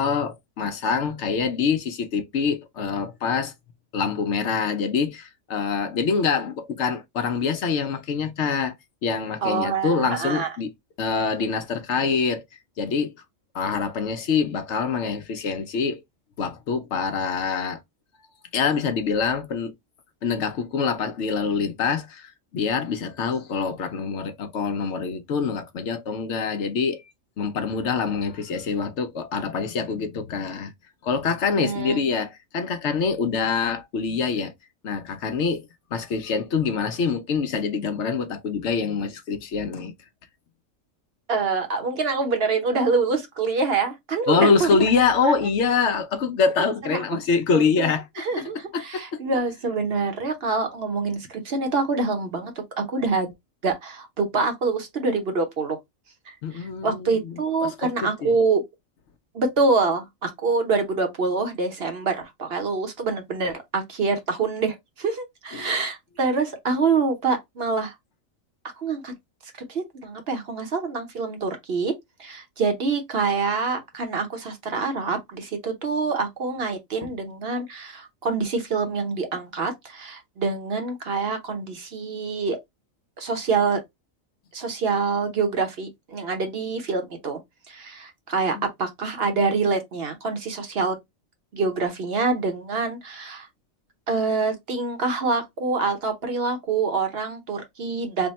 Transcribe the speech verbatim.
masang kayak di C C T V uh, pas lampu merah. Jadi uh, jadi nggak bukan orang biasa yang makainya Kak, yang makainya oh, tuh langsung uh. di uh, dinas terkait. Jadi uh, harapannya sih bakal mengefisiensi waktu para ya bisa dibilang pen, penegak hukum lah di lalu lintas, biar bisa tahu kalau plat nomor kalau nomor itu nunggak pajak atau enggak. Jadi mempermudah lah, mengefisiensi waktu. Kok harapannya sih aku gitu Kak. Kalau Kakak nih hmm. sendiri ya, kan Kakak nih udah kuliah ya. Nah Kakak nih pas skripsian tuh gimana sih? Mungkin bisa jadi gambaran buat aku juga yang masih skripsian nih. Uh, mungkin aku benerin udah lulus kuliah ya. Kan oh lulus kuliah, oh iya, aku gak tahu keren masih kuliah. Enggak, sebenarnya kalau ngomongin skripsian itu aku udah lama banget tuh. Aku udah agak lupa aku lulus tuh dua ribu dua puluh. Hmm, waktu itu karena aku ya? Betul, aku dua ribu dua puluh Desember, pokoknya lulus tuh bener-bener akhir tahun deh. Terus aku lupa, malah aku ngangkat skripsi tentang apa ya, aku nggak salah tentang film Turki. Jadi kayak karena aku sastra Arab, di situ tuh aku ngaitin dengan kondisi film yang diangkat dengan kayak kondisi sosial sosial geografi yang ada di film itu. Kayak apakah ada relate-nya, kondisi sosial geografinya dengan uh, tingkah laku atau perilaku orang Turki dat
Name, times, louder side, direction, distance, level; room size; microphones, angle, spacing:
voice 1, 0.0-3.5 3.9-8.7 9.0-10.7 11.0-12.4 12.8-13.1 13.5-16.0 16.4-17.8 18.5-19.7 20.2-27.0 27.4-30.7 31.0-34.5 34.8-39.9 44.3-48.0 48.7-49.2 56.4-57.2 57.6-58.3 65.5-65.7 77.0-77.1 88.5-88.7, left 5 dB, 65° left, 0.9 m, -25 dB
voice 2, 9.4-10.5 31.6-32.0 41.3-44.9 45.2-45.3 46.9-47.0 47.5-53.3 53.6-55.8 56.3-58.6 59.3-67.9 68.8-69.1 69.7-71.9 72.2-82.6 83.2-83.8 84.5-87.4 87.7-91.0 91.5-93.5 94.1-98.3, right 4 dB, 55° right, 1.0 m, -26 dB
3.4 x 2.1 x 4.0 m
omnidirectional pair, 1.4 m